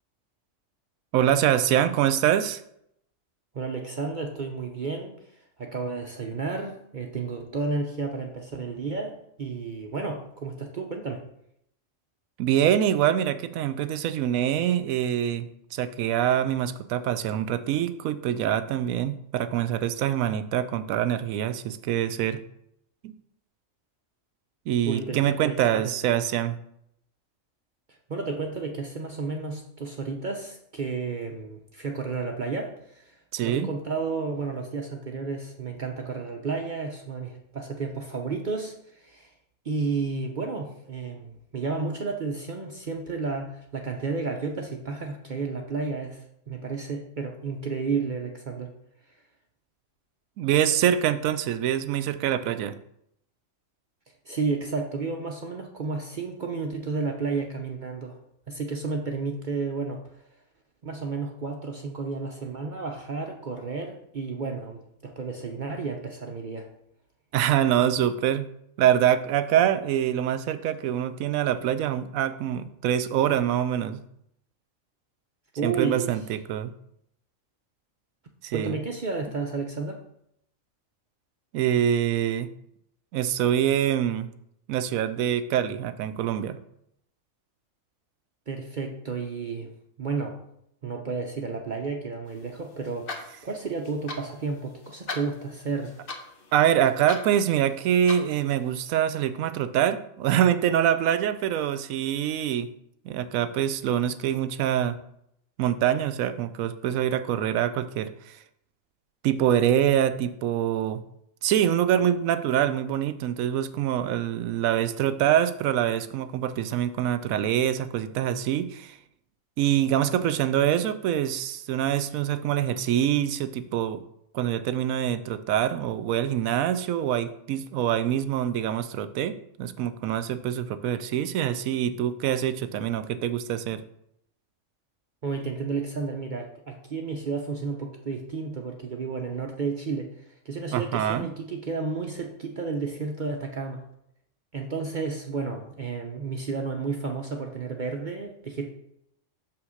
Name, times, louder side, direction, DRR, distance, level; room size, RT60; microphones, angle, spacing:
voice 1, 1.1-2.6 12.4-22.4 23.0-23.1 24.7-26.6 33.3-33.7 50.4-52.8 67.3-68.5 68.8-74.0 75.6-76.7 78.4-78.8 81.5-82.5 83.1-84.3 84.7-86.6 96.5-102.7 103.0-105.0 105.6-108.4 109.2-111.0 111.4-119.0 119.6-124.0 124.3-133.8 140.7-141.3, right 10 dB, 90° right, 12 dB, 1.0 m, -25 dB
voice 2, 3.5-5.2 5.6-11.2 24.8-25.9 28.1-39.3 39.6-48.7 54.3-58.2 58.5-60.0 60.8-66.7 75.6-76.1 78.5-80.0 88.5-89.7 90.0-90.4 90.8-93.1 93.4-96.0 135.2-143.8 144.5-148.7, right 4 dB, 45° right, 2 dB, 0.7 m, -32 dB
sound 1, 92.3-99.0, left 3 dB, 50° left, 1.0 m, -42 dB
5.9 x 4.3 x 6.3 m, 0.75 s
omnidirectional pair, 1.4 m